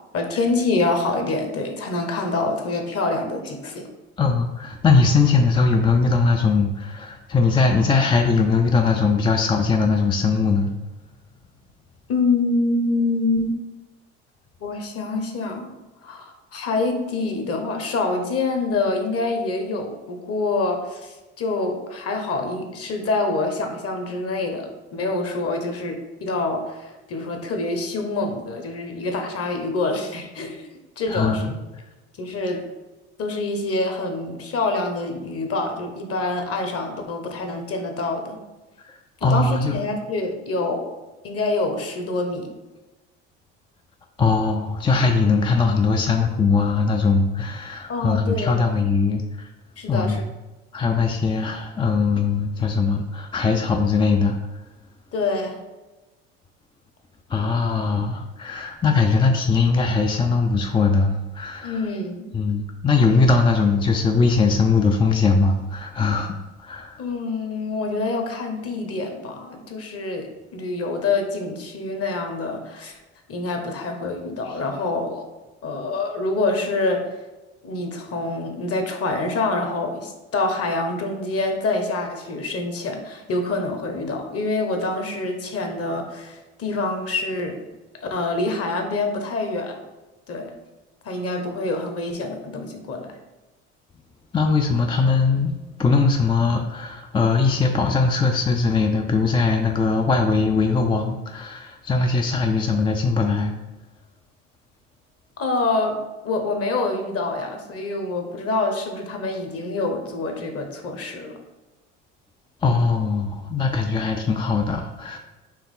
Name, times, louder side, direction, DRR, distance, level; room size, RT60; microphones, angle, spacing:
voice 1, 0.0-3.9 12.1-13.6 14.6-30.7 31.0-31.5 32.2-32.6 33.2-38.4 39.2-40.9 41.2-42.5 47.9-48.6 49.8-50.2 55.1-55.6 61.6-62.3 67.0-73.0 73.3-75.2 75.6-77.1 77.6-87.6 88.0-89.8 90.3-90.5 91.0-93.1 105.4-111.4, left 3 dB, 40° left, 4 dB, 1.0 m, -26 dB
voice 2, 4.2-10.7 31.1-31.4 38.9-39.8 44.2-49.5 49.9-50.2 50.7-54.4 57.3-61.8 62.3-67.0 94.3-103.5 112.6-115.2, left 4 dB, 15° left, 4 dB, 0.3 m, -20 dB
4.7 x 3.1 x 3.7 m, 1.1 s
hypercardioid pair, 75°, 35 cm